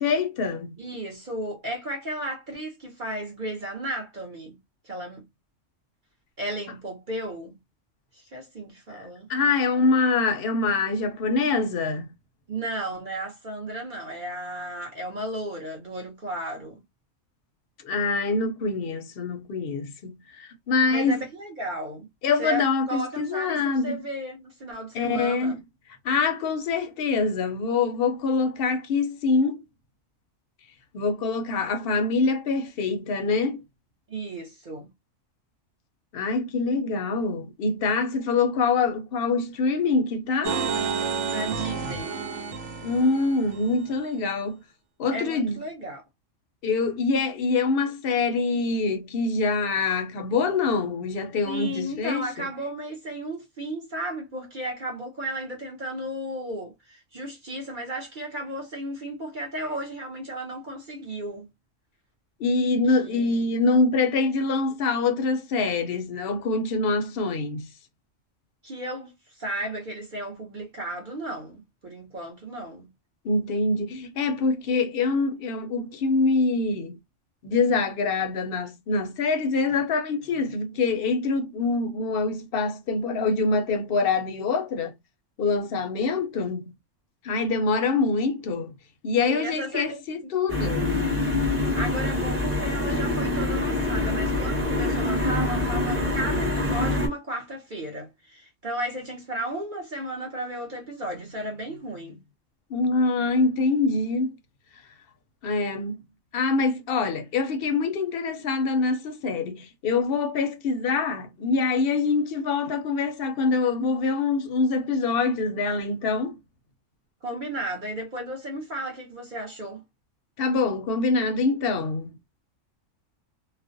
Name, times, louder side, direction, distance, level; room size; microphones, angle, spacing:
voice 1, 0.0-0.8 8.9-9.0 9.3-12.1 17.8-21.2 22.2-24.0 24.9-25.6 26.0-29.6 30.9-33.6 36.1-40.6 42.8-44.6 45.0-45.6 46.6-52.5 62.4-67.7 73.2-77.0 77.4-84.9 85.4-86.7 87.2-88.7 89.0-90.9 102.7-104.3 105.4-106.0 106.3-116.4 120.4-122.1, left 4 dB, 60° left, 0.7 m, -25 dB
voice 2, 0.8-4.6 4.8-5.3 6.4-7.6 8.1-9.3 12.5-16.8 20.9-22.1 22.4-25.6 34.1-34.9 41.3-42.2 45.1-46.0 51.4-61.5 63.0-63.5 68.6-72.9 89.2-90.3 91.8-102.2 117.2-119.8, right 1 dB, 50° right, 0.7 m, -34 dB
sound 1, 40.4-43.8, right 5 dB, 75° right, 1.0 m, -30 dB
sound 2, 90.5-97.1, left 2 dB, 15° right, 0.7 m, -25 dB
2.4 x 2.0 x 2.5 m
omnidirectional pair, 1.3 m